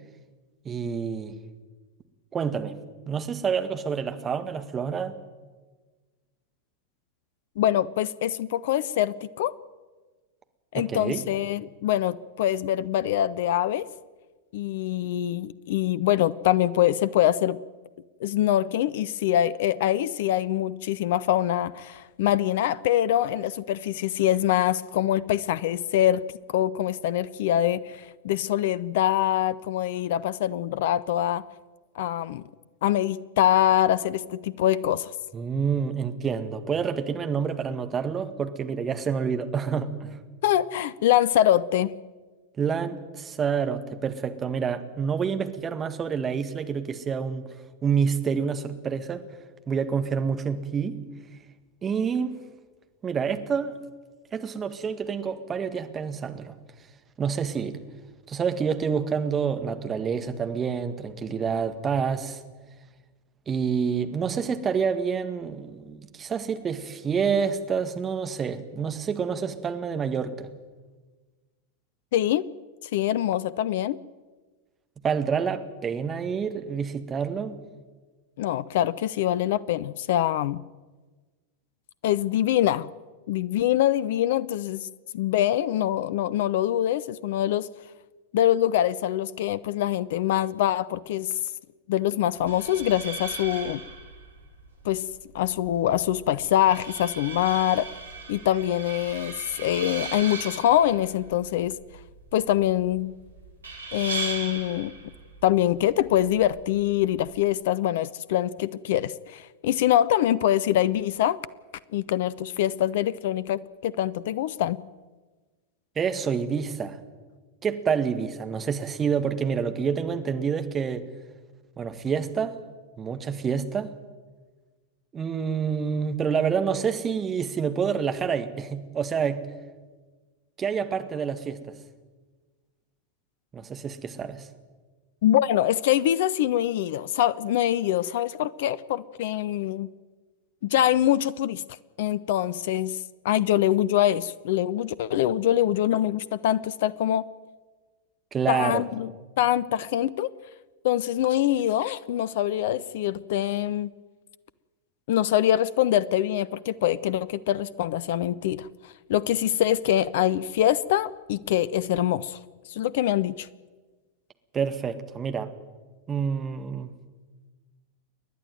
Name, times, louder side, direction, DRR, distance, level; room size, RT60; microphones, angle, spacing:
voice 1, 0.7-1.4 2.3-2.8 3.1-5.1 10.8-11.2 35.3-40.2 42.6-47.5 47.8-49.2 49.7-51.0 51.8-52.4 53.0-53.7 54.3-56.5 57.2-57.8 58.3-62.4 63.5-70.5 75.0-77.6 116.0-117.0 117.6-121.1 121.8-122.6 123.0-123.9 125.1-129.4 130.6-131.7 133.5-134.5 148.3-148.8 164.5-165.5 166.1-166.9, right 6 dB, 20° right, 8 dB, 1.9 m, -28 dB
voice 2, 7.6-9.6 10.7-13.9 14.5-17.6 18.2-31.4 32.0-32.4 32.8-35.1 40.4-41.9 72.1-72.5 72.9-74.0 78.4-80.6 82.0-82.9 83.3-84.9 85.1-87.7 88.3-91.3 91.9-93.8 94.8-95.0 95.3-97.9 98.3-101.8 102.3-103.1 103.9-104.9 105.4-111.4 111.9-114.8 135.2-139.9 140.6-141.6 142.0-143.0 143.2-147.3 148.5-149.1 149.4-150.3 150.8-153.9 155.1-162.4 162.7-163.5, left 12 dB, 55° left, 20 dB, 0.5 m, -24 dB
sound 1, 92.4-107.4, right 4 dB, 75° right, 4.5 m, -38 dB
29.5 x 11.0 x 9.3 m, 1.3 s
figure-of-eight pair, 90°, 0 cm